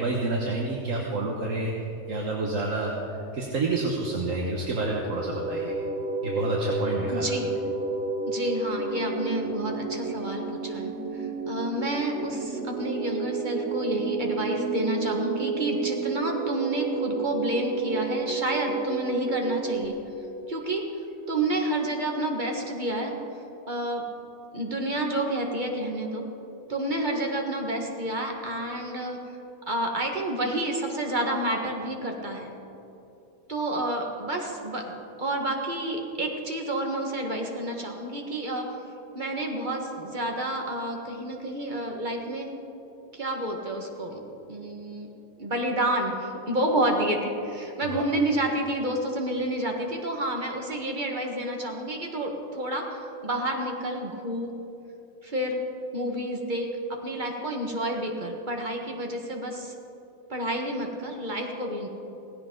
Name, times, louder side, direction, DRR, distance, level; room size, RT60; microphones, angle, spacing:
voice 1, 0.0-5.7 6.2-7.3 47.9-48.0, right 2 dB, 65° right, -2 dB, 1.6 m, -29 dB
sound 1, 4.9-19.9, right 3 dB, 90° right, 1.6 m, -31 dB
voice 2, 7.1-7.5 8.3-19.9 20.5-20.8 21.3-23.1 23.7-24.0 24.5-26.2 26.7-29.2 29.7-32.5 33.5-34.8 35.2-38.6 39.1-42.5 43.1-44.2 44.5-45.1 45.4-54.5 55.2-55.6 55.9-56.7 57.0-59.7 60.3-61.9, right 1 dB, 35° right, 1 dB, 1.7 m, -29 dB
17.0 x 16.5 x 3.9 m, 2.9 s
omnidirectional pair, 1.5 m